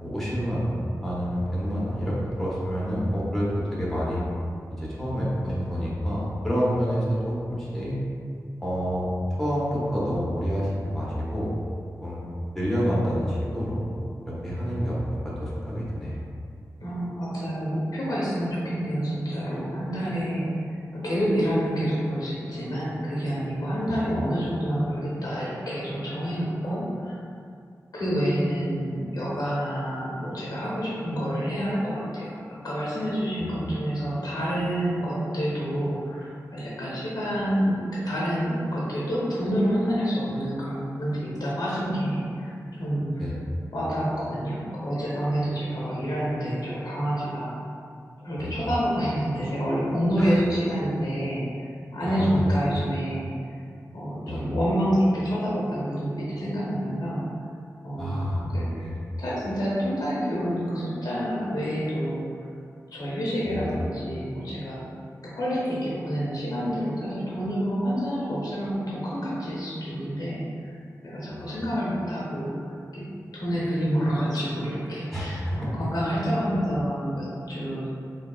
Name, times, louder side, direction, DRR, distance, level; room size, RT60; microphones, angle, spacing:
voice 1, 0.0-0.8 1.0-4.2 4.7-8.0 8.6-9.1 9.4-11.6 12.0-12.2 12.5-13.8 14.3-15.0 15.2-16.2 23.9-24.0 43.2-43.3 48.4-48.5 50.2-50.4 52.0-52.6 54.3-54.4 58.0-58.5 58.8-58.9 63.4-63.7 71.3-71.4 75.1-75.7, equal, 5° left, -8 dB, 0.8 m, -28 dB
voice 2, 16.8-27.2 27.9-43.1 43.7-47.5 48.2-51.7 51.9-53.3 53.9-57.2 57.8-58.9 59.2-62.3 62.9-64.8 65.2-70.7 71.0-73.1 73.3-77.9, equal, 80° left, -6 dB, 0.7 m, -28 dB
3.4 x 2.2 x 2.2 m, 2.3 s
wide cardioid pair, 70°, 6 cm